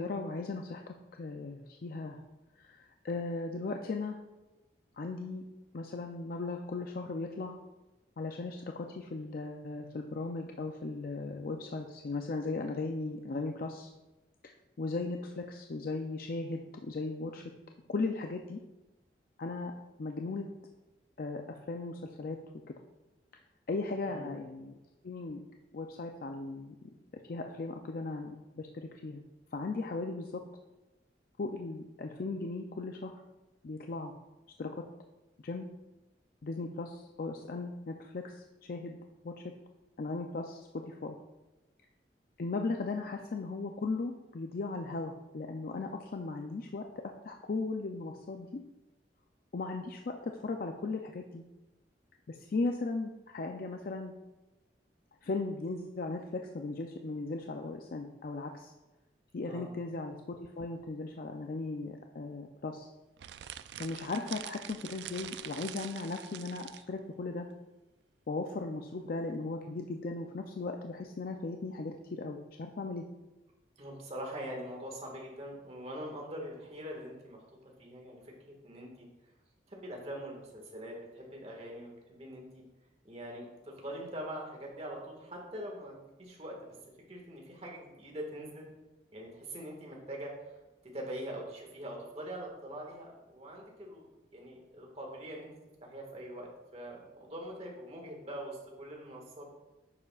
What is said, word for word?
وعايزة نصيحتك فيها. آآ دلوقتي أنا عندي مثلًا مبلغ كل شهر بيطلع علشان اشتراكاتي في ال في البرامج أو في الwebsites يعني مثلًا زي أنغامي، أنغامي plus وزي Netflix وزي شاهد وزي watch it كل الحاجات دي أنا مجنونة آآ أفلام ومسلسلات وكده. أي حاجة يعني streaming website على فيها أفلام أو كده أنا باشترك فيها، فعندي حوالي بالضبط فوق الألفين جنيه كل شهر بيطلعوا اشتراكات gym، Disney plus، O S N، Netflix، شاهد، watch it، أنغامي plus، spotify. المبلغ ده أنا حاسة إن هو كله بيضيع على الهوا، لإنه أنا أصلًا ما عنديش وقت أفتح كل المنصات دي، وما عنديش وقت أتفرج على كل الحاجات دي. بس في مثلًا حاجة مثلًا فيلم بينزل على Netflix ما بينزلش ما بينزلش على O S N أو العكس، في أغاني آه. بتنزل على spotify ما بتنزلش على أنغامي آآ plus. فمش عارفة أتحكم في ده إزاي، وعايزة أمنع نفسي إن أنا أشترك في كل ده وأوفّر المصروف ده لإن هو كبير جدًا، وفي نفس الوقت باحس إن أنا فايتني حاجات كتير أوي، مش عارفة أعمل إيه. هو بصراحة يعني موضوع صعب جدًا، وأنا مقدّر الحيرة اللي أنتِ محطوطة فيها، يعني فكرة إن أنتِ بتحبي الأفلام والمسلسلات، بتحبي الأغاني، وبتحبي إن أنتِ يعني تفضلي متابعة الحاجات دي على طول، حتى لو ما عندكيش وقت، بس فكرة إن في حاجة جديدة تنزل، يعني تحسي إن أنتِ محتاجة تتابعيها أو تشوفيها أو تفضلي على اطلاع عليها، وعندِك ال يعني القابلية إن أنتِ تفتحيها في أي وقت، فموضوع متعب ومُجهِد بقى وسط كل المنصات.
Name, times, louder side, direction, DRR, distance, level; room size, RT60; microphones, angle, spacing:
voice 1, 0.0-2.2 2.6-4.2 5.0-5.4 5.7-7.6 8.2-13.9 14.8-17.4 17.9-18.6 19.4-19.7 20.0-20.5 21.2-22.4 22.7-22.8 23.3-23.4 23.7-24.7 25.0-25.4 25.7-26.8 27.3-29.2 29.5-30.4 31.4-33.1 33.6-34.1 34.6-34.9 35.4-35.7 36.4-39.0 39.2-39.5 40.0-41.2 42.4-48.6 49.5-51.4 52.3-54.1 55.2-58.7 59.3-62.9 63.8-67.5 68.3-73.1, left 3 dB, 55° left, 3 dB, 0.4 m, -37 dB
voice 2, 24.0-24.4 59.4-59.7 73.8-79.1 79.7-82.6 83.0-86.6 87.1-88.7 89.1-90.3 90.9-95.5 95.8-99.5, right 1 dB, 35° right, -1 dB, 1.7 m, -43 dB
sound 1, 63.2-66.9, right 11 dB, 75° right, 0.3 m, -45 dB
9.9 x 6.9 x 2.4 m, 1.1 s
head